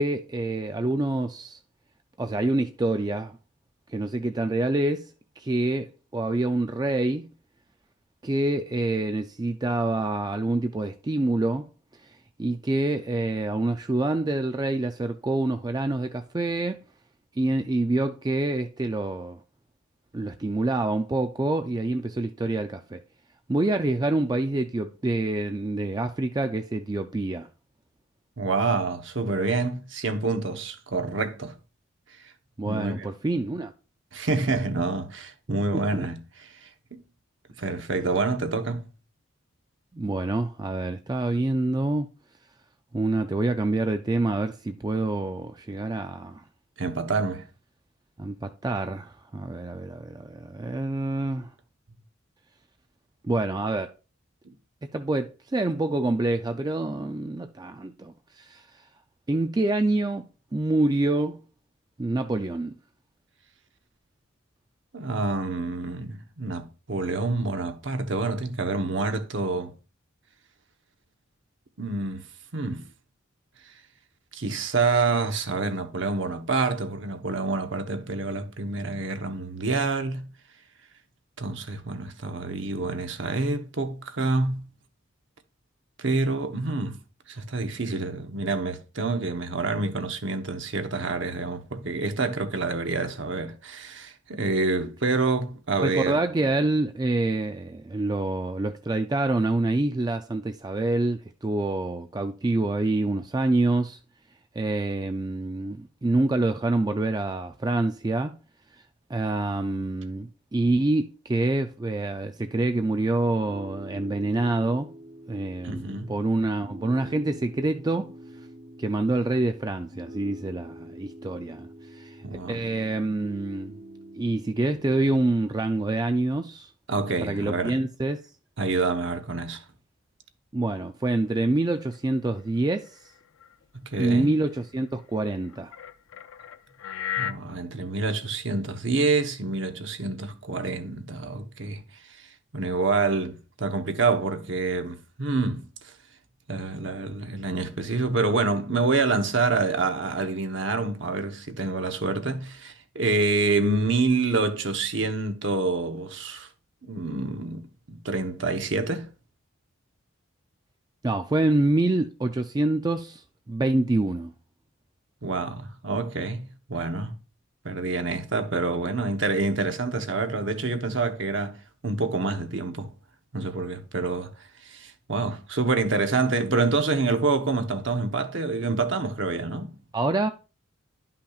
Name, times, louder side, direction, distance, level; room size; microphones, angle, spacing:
voice 1, 0.0-1.6 2.2-3.4 3.9-7.3 8.2-11.7 12.0-12.1 12.4-16.8 17.4-19.4 20.1-23.0 23.5-27.5 32.6-33.7 35.5-35.6 35.9-36.1 39.9-42.1 42.9-46.4 48.2-51.5 53.2-53.9 54.9-58.9 59.3-60.3 60.5-61.4 62.0-62.7 95.8-104.0 104.6-108.3 109.1-114.9 115.3-118.1 118.8-123.7 124.2-126.7 127.2-128.2 130.5-133.1 134.0-135.7 161.0-164.3 179.9-180.3, right 2 dB, 20° right, 0.3 m, -26 dB
voice 2, 28.4-31.5 32.6-33.1 34.1-36.2 37.6-38.8 46.8-47.4 54.4-54.5 64.9-69.7 71.8-72.2 72.5-72.8 74.3-80.3 81.4-84.6 86.0-87.0 87.3-96.2 115.6-116.1 122.2-122.6 126.9-127.8 128.6-129.6 133.7-134.3 137.2-141.8 142.5-145.6 146.5-156.5 156.8-159.1 165.2-167.1 167.6-171.6 171.8-172.9 173.3-174.3 174.6-179.8, right 3 dB, 60° right, 0.9 m, -27 dB
Piano, 112.7-125.8, right 1 dB, 40° right, 2.5 m, -45 dB
sound 1, 131.4-131.5 131.9-132.0 132.8-133.8 134.4-134.6 135.4-137.3, left 9 dB, 70° left, 0.4 m, -34 dB
11.5 x 5.7 x 2.4 m
head